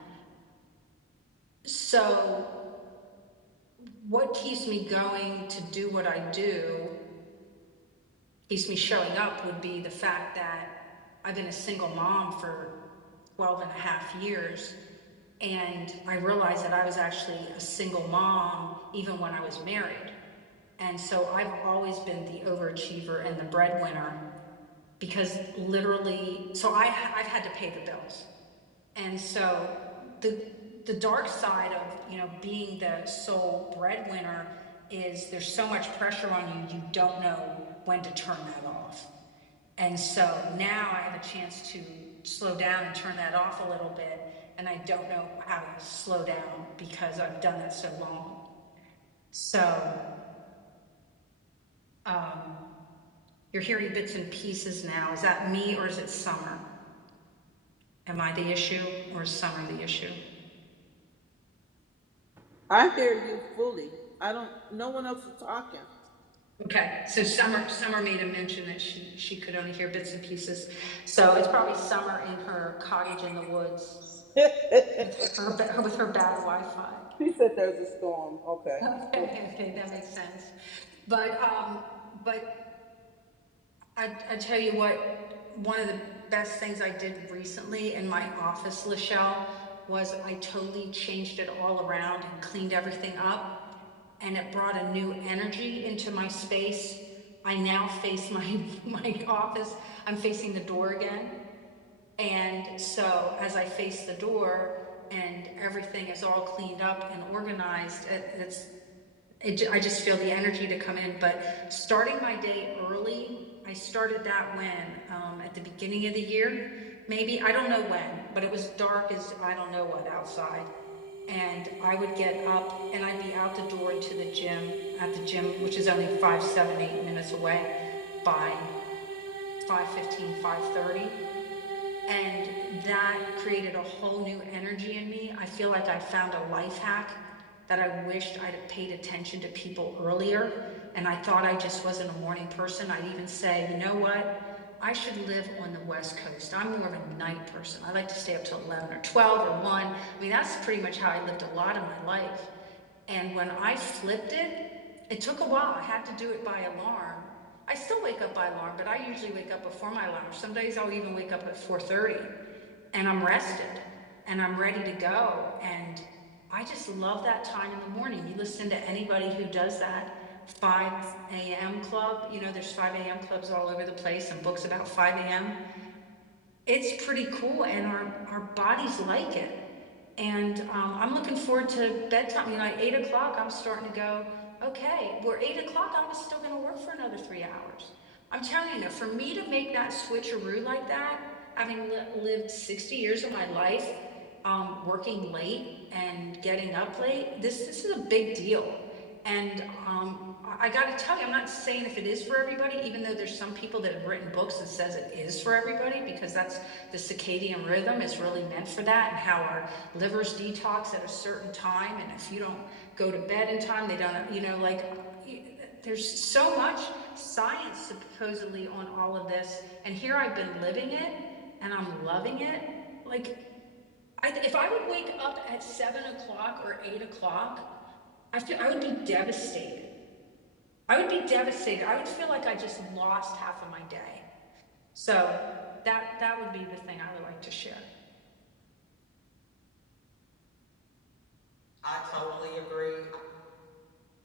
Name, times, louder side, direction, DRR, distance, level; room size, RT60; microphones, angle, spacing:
voice 1, 1.6-2.5 3.8-6.9 8.5-10.7 11.2-12.7 13.4-14.7 15.4-20.0 20.8-24.2 25.0-28.2 29.0-30.4 30.9-34.5 34.9-37.5 37.9-39.1 39.8-44.2 44.6-48.4 49.3-49.9 52.0-52.5 53.5-56.6 58.1-60.2 66.6-74.0 75.4-77.0 78.8-81.8 82.2-82.4 84.0-85.0 85.5-86.0 86.3-93.4 94.2-97.0 97.4-101.3 102.2-104.7 105.1-108.7 109.4-113.4 113.6-120.6 121.3-122.6 122.9-127.9 128.2-128.7 129.7-131.1 132.1-137.1 137.7-144.3 144.8-152.5 153.1-154.5 155.1-157.3 157.7-162.3 162.9-163.7 164.3-166.0 166.5-170.3 170.6-171.0 171.3-175.9 176.7-179.5 180.2-184.3 184.6-191.2 191.6-193.9 194.4-195.6 195.9-200.2 200.4-214.8 215.2-221.1 221.6-222.6 223.0-223.3 224.2-227.5 228.3-229.9 230.9-234.2 235.0-235.4 235.8-237.9, right 3 dB, 75° right, 5 dB, 2.1 m, -30 dB
voice 2, 62.7-63.9 64.2-65.9 73.0-73.1 74.0-75.5 77.2-78.8 79.2-79.3, right 1 dB, 10° right, 7 dB, 0.6 m, -27 dB
sound 1, 120.1-133.6, right 3 dB, 50° right, 1.9 m, -36 dB
voice 3, 241.8-243.2, left 1 dB, 60° left, 0 dB, 6.6 m, -35 dB
27.5 x 27.0 x 6.2 m, 2.1 s
head